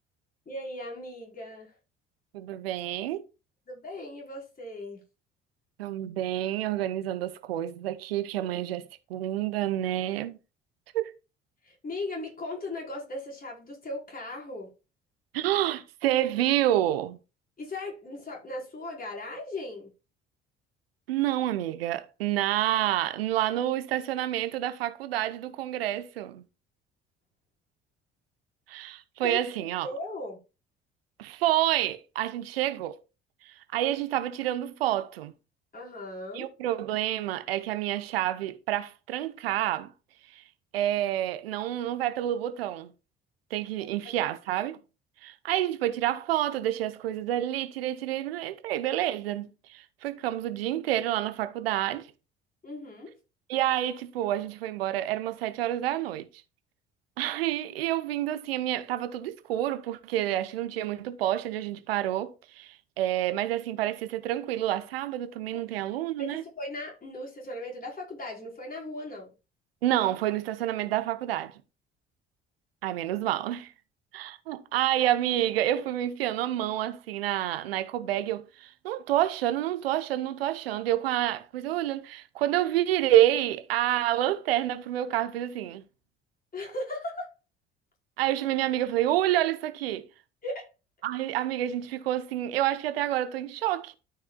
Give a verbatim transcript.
E aí, amiga? Tudo bem? Tudo bem, e você? Também organizando as coisas aqui, porque amanhã já é segunda, né? Amiga, me conta o negócio dessa chave do seu carro. Você viu? Isso é na sua na sua garagem? Não, amiga. Na, lá no estacionamento da faculdade do Congresso. Foi Você assim, ó. esqueceu? Foi! A gente chegou. Aí a gente tava tirando foto. E Aham. o problema é que a minha chave pra trancar é, não, não vai pelo botão. Tem que enfiar, sabe? Aí a gente foi tirar foto, deixei as coisas ali, tirei, tirei, entrei, beleza. Ficamos o dia inteiro lá na faculdade. Uhum. E aí, tipo, a gente foi embora, era umas sete horas da noite. Aí e eu vindo assim, a minha, tava tudo escuro, porque acho que não tinha muito poste onde a gente parou. É, mas assim, parecia ser tranquilo lá. Sábado também não tem aluno, Mas né? isso foi na, no estacionamento da faculdade, não foi na rua, não. Não, foi no estacionamento da faculdade. Ai, menos mal, né? Ai, amiga, eu fui me enfiando a mão assim na, na ecobag. Eu não tô achando, não tô achando, não tô achando. E eu com a coisa olhando. Quando eu virei a lanterna pro meu carro, fiz assim. Aí eu chamei minha amiga e falei: olha, olha isso aqui. Ai, amiga, a gente ficou assim. Eu acho que até agora eu tô em choque.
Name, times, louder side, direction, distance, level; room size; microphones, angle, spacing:
voice 1, 0.5-1.7 3.7-5.0 11.6-14.7 17.6-19.9 29.2-29.4 29.8-30.4 35.7-36.5 43.8-44.1 52.6-53.2 66.2-69.3 86.5-87.3 90.4-90.7, left 1 dB, 30° left, 4.3 m, -38 dB
voice 2, 2.3-3.2 5.8-8.8 9.1-10.4 10.9-11.1 15.3-17.2 21.1-26.4 28.7-29.9 31.2-33.0 33.5-35.3 36.3-39.9 40.3-40.4 40.7-42.9 43.5-44.8 45.2-52.1 53.5-56.3 57.2-66.4 69.8-71.6 72.8-73.7 74.1-85.8 88.2-90.1 91.0-93.9, right 13 dB, 75° right, 0.8 m, -28 dB
13.0 x 5.6 x 2.3 m
figure-of-eight pair, 55°, 30 cm